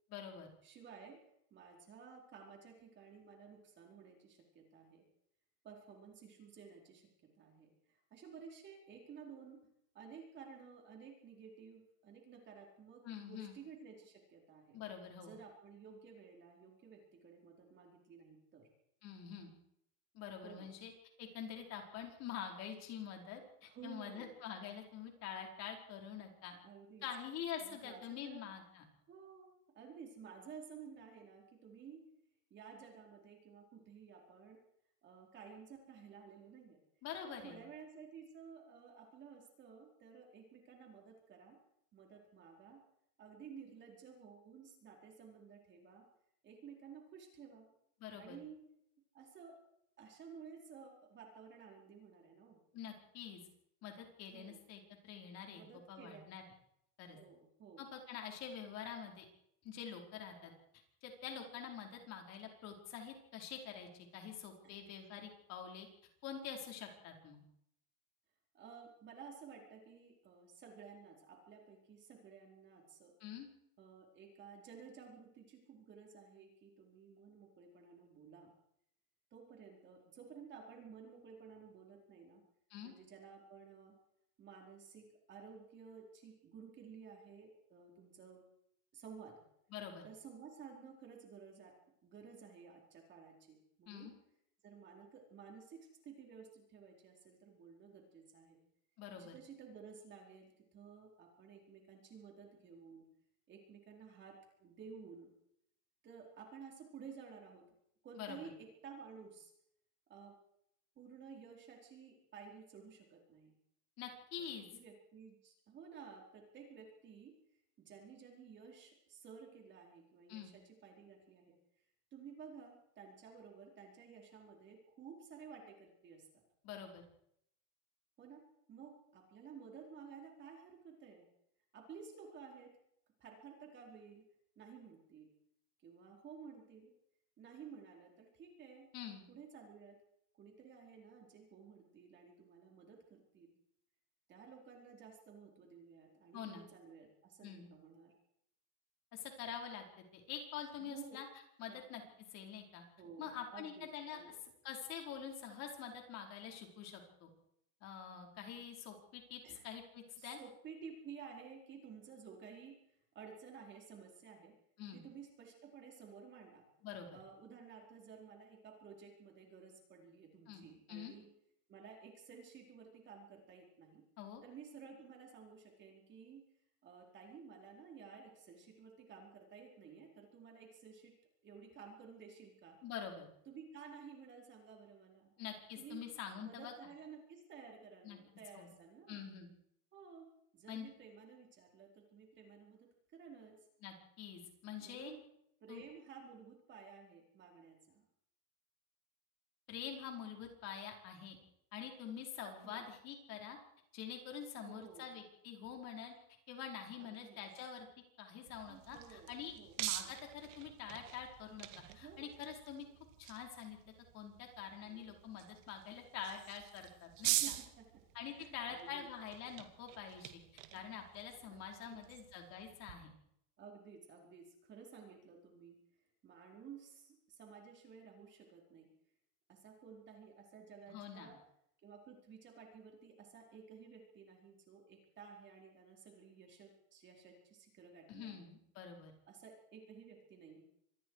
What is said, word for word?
बरोबर. शिवाय माझ्या कामाच्या ठिकाणी मला नुकसान होण्याची शक्यता आहे. परफॉर्मन्स इश्यूज येण्याची शक्यता आहे. असे बरेचसे एक ना दोन अनेक कारणं, अनेक निगेटिव्ह, अनेक नकारात्मक हं, गोष्टी हं. घडण्याची शक्यता आहे. बरोबर, जर हो. आपण योग्य वेळेला योग्य व्यक्तीकडे मदत मागितली नाही तर. हं, हं. बरोबर. म्हणजे बरोबर. एकंदरीत आपण मागायची मदत, ते मदत हो. मागायला तुम्ही टाळाटाळ करू नका. अगदीच. काहीही असू द्या माझं तुम्ही तर मागा. हो, अगदीच. माझं असं म्हणणं आहे ना, की तुम्ही या जगामध्ये किंवा कुठेही आपण अ, कायमचं राहायला आलेलो नाहीये. तर बरोबर थोड्या आहे. वेळासाठीचं अ, आपलं असतं, तर एकमेकांना मदत करा, मदत मागा, अगदी निर्लज्ज होऊन नातेसंबंध ठेवा, एकमेकांना खुश ठेवा आणि बरोबर. असं अशामुळेच अ, वातावरण आनंदी होणार आहे ना हो. नक्कीच. मदत केल्यानेच ते हो. एकत्र येणार आहे, मदत एकोपा वाढणार केल्याने. आहे. खरंच. हो, हो. मग बघा ना, अशा व्यवहारामध्ये जे लोकं राहतात, तर त्या लोकांना मदत मागायला प्रोत्साहित कसे करायचे? काही सोपे व्यावहारिक पावले कोणते असू शकतात मग? अ, मला असं वाटतं, की अ, सगळ्यांनाच, आपल्यापैकी सगळ्यांनाच हं. अ, एका जनजागृतीची खूप गरज आहे, की तुम्ही मन मोकळेपणानं बोला. तोपर्यंत जोपर्यंत आपण मन मोकळेपणानं बोलत नाही ना, म्हणजे हं. ज्याला आपण अ, मानसिक आरोग्याची गुरुकिल्ली आहे अ, तुमचं संवाद. तर बरोबर. संवाद साधणं खरंच गरज आहे गरज आहे आजच्या काळाची. म्हणून हं. जर मानक मानसिक स्थिती व्यवस्थित ठेवायची असेल, तर बोलणं गरजेचं आहे. बरोबर. जिथं-जिथं गरज लागेल, तिथं आपण एकमेकांची मदत घेऊन, एकमेकांना हात देऊन, तर आपण असं पुढे जाणार आहोत. कोणताही बरोबर. एकटा माणूस अ, पूर्ण यशाची पायरी चढू शकत नाही. कोणतीही नक्कीच. व्यक्ती हो ना, प्रत्येक व्यक्ती ज्यांनी-ज्यांनी यश सर केलं आहे किंवा हं. यशाची पायरी गाठली आहे, तुम्ही बघा त्यांच्याबरोबर त्यांच्या यशामध्ये खूप सारे वाटेकरी असतात. बरोबर. हो ना. मग आपल्याला मदत मागायला काय हरकत आहे? आपलीच लोकं आहेत. फार-फार तर काय होईल? नाही म्हणतील किंवा हो म्हणतील. नाही म्हणाला तर ठीक आहे, पुढे हं. चालूयात. कुणीतरी आहे ना, जे हो म्हणतील आणि तुम्हाला मदत करतील. त्या लोकांना जास्त महत्त्व देऊयात आणि हो ना. पुढे चालूयात, असं नाही का हं. होणार? असं करावं लागतं ते. एक कॉल तुम्ही हो, उचला, मदत हो. नक्कीच येईल, नाही का? हो, मग आपण अगदीच, एखाद्याला असं अगदीच. कसे बोलून सहज मदत मागायला शिकू शकतो? अ, काही सोपी टिप्स, काही ट्रिक्स द्याल? सोपी टिप ही आहे, की तुमचा जो काही अडचण आहे, समस्या आहे, ती तुम्ही हं. स्पष्टपणे समोर मांडा. अ, बरोबर. उदाहरणार्थ जर मला एका प्रोजेक्टमध्ये गरज पडली आहे हं, तुमची आणि हं. मला एक्सेल शीटवरती काम करता येत नाही, तर हो. मी सरळ तुम्हाला सांगू शकेन, की अ, "ताई, मला ना या एक्सेल शीटवरती काम करता येत नाहीये, तर तू मला एक्सेल शीट एवढी काम करून देशील का?" बरोबर. तुम्ही का नाही म्हणाल सांगा बरं मला? नक्कीच. तुम्ही तुम्ही सांगून तर मदत बघा. करायला नक्कीच तयार कराल नक्कीच, तयार हो. असाल ना? हं, हं. हो. जर मी पण प्रेमानं विचारलं, तर तुम्ही प्रेमानं मदत करालच. नक्कीच. म्हणजे म्हणून तुम प्रेम हा मूलभूत पाया आहे मागण्याचा. प्रेम हा मूलभूत पाया आहे आणि तुम्ही हो. संवादही करा, जेणेकरून समोरचा हो. व्यक्ती हो म्हणेल किंवा नाही म्हणेल अगदीच. त्याच्यावरती काही जाऊ नका हो, आणि हो. मागा तर खरं तुम्ही टाळाटाळ करू नका हो. आणि खरंच तुम्ही खूप छान सांगितलं का कोणत्या कारणांनी लोकं मदत मागायला टाळाटाळ करतात, नाही का? आणि ती टाळाटाळ अगदी. व्हायला नको पाहिजे. कारण आपल्याला समाजामध्ये नक्कीच. जगायचं आहे. अगदीच, अगदीच. खरं सांगितलं तुम्ही. माणूस समाजाशिवाय राहूच शकत नाही. असा कोणताही असा हो जगाच्या ना. किंवा पृथ्वीच्या पाठीवरती असा एकही व्यक्ती नाही, जो एकटा आहे आणि त्यानं सगळी यश यशाची शिखरं गाठली आहेत. हं, बरोबर. असा एकही व्यक्ती नाही.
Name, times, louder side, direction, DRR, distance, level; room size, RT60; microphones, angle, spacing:
voice 1, 0.1-0.5 13.0-13.5 14.7-15.4 19.0-19.5 20.1-20.9 21.2-26.5 27.0-28.8 37.0-37.6 48.0-48.4 52.7-53.4 53.8-55.6 55.9-56.4 57.0-57.2 57.8-59.2 59.6-60.5 61.0-65.9 66.2-67.4 73.2-73.5 82.7-82.9 89.7-90.0 93.9-94.1 99.0-99.3 108.2-108.4 114.0-114.7 120.3-120.5 126.6-127.0 138.9-139.2 146.3-146.6 147.4-147.7 149.1-151.3 151.6-152.0 152.3-152.8 153.2-154.2 154.6-157.3 157.8-160.4 164.8-165.0 166.8-167.2 170.5-171.1 174.2-174.4 182.8-183.3 185.4-186.7 188.0-188.2 188.5-188.7 189.1-189.5 190.7-190.9 193.8-195.1 195.7-195.8 199.7-201.4 201.7-203.6 203.9-206.1 206.5-207.9 208.2-212.9 213.2-213.8 214.1-217.5 218.1-220.4 220.7-223.1 230.9-231.3 238.1-239.1, left 8 dB, 35° left, 2 dB, 5.0 m, -46 dB
voice 2, 0.6-1.2 1.5-5.0 5.6-9.7 9.9-14.8 15.2-18.7 20.4-20.7 23.6-24.3 26.6-27.0 27.6-28.4 29.1-32.1 32.5-34.6 35.0-36.8 37.2-41.6 41.9-42.8 43.2-46.0 46.4-47.7 48.2-48.6 49.1-49.6 50.0-52.6 54.3-54.6 55.5-56.2 57.1-57.9 60.4-60.5 64.6-64.8 68.5-73.1 73.8-78.5 79.3-82.4 82.8-83.9 84.4-88.4 88.9-89.4 90.0-91.7 92.0-94.1 94.6-98.6 99.2-103.1 103.5-105.3 106.0-107.7 108.0-109.5 110.1-110.3 111.0-113.5 114.4-117.4 117.8-121.6 122.1-126.3 128.2-131.3 131.7-132.7 133.2-134.2 134.6-135.3 135.8-136.9 137.4-138.9 139.3-140.0 140.4-143.6 144.3-148.1 150.8-151.2 151.7-151.8 153.0-154.4 159.4-159.6 160.2-162.8 163.1-164.5 164.9-166.7 167.1-171.3 171.7-174.0 174.4-176.4 176.8-181.1 181.4-182.8 183.5-185.3 185.7-186.0 186.4-189.3 189.9-193.5 194.8-195.2 195.6-198.1 202.6-202.8 204.6-205.1 207.0-207.4 208.7-210.1 212.0-212.2 214.8-215.1 217.2-219.1 221.5-222.0 223.6-225.8 226.2-228.9 229.5-231.4 231.8-238.4 239.3-240.6, right 6 dB, 25° right, 1 dB, 4.6 m, -54 dB
sound 1, 208.5-222.9, right 16 dB, 60° right, 2.2 m, -45 dB
26.5 x 21.0 x 4.9 m, 0.72 s
supercardioid pair, 165°, 44 cm